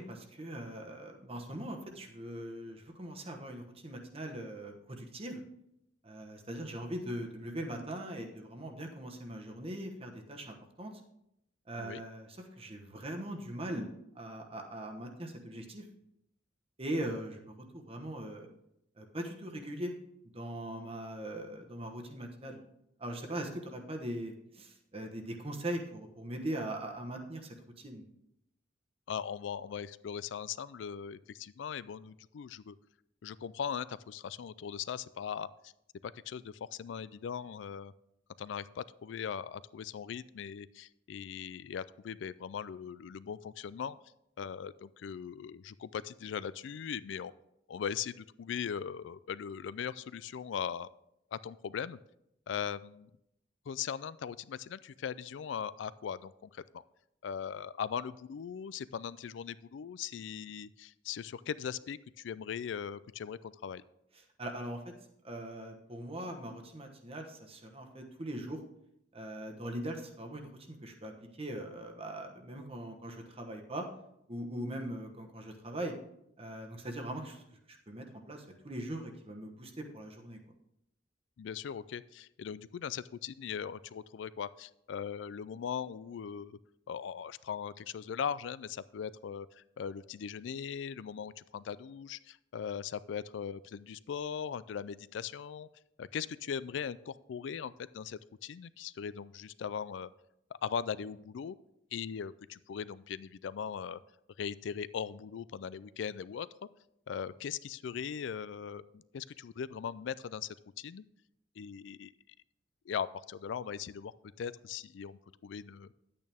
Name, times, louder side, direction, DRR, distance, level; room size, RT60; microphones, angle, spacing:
voice 1, 0.0-5.4 6.0-10.9 11.7-12.3 12.6-13.9 14.1-15.9 16.8-18.5 19.0-19.9 20.3-22.6 23.0-28.0 64.4-64.9 65.2-68.6 69.1-70.4 70.7-71.1 71.4-73.9 74.3-75.9 76.4-77.4 77.7-80.4, right 1 dB, 30° right, 3 dB, 1.1 m, -41 dB
voice 2, 29.1-32.8 33.2-35.7 36.0-37.9 38.4-44.0 44.4-47.3 47.7-50.9 51.3-52.0 52.5-53.1 53.7-56.8 57.2-63.8 81.4-86.6 86.9-95.7 96.0-100.1 100.6-101.6 101.9-104.0 104.4-106.5 107.1-111.0 111.6-112.1 112.9-114.1 114.4-115.9, left 7 dB, 70° left, 17 dB, 0.3 m, -39 dB
10.5 x 8.7 x 3.5 m, 0.80 s
head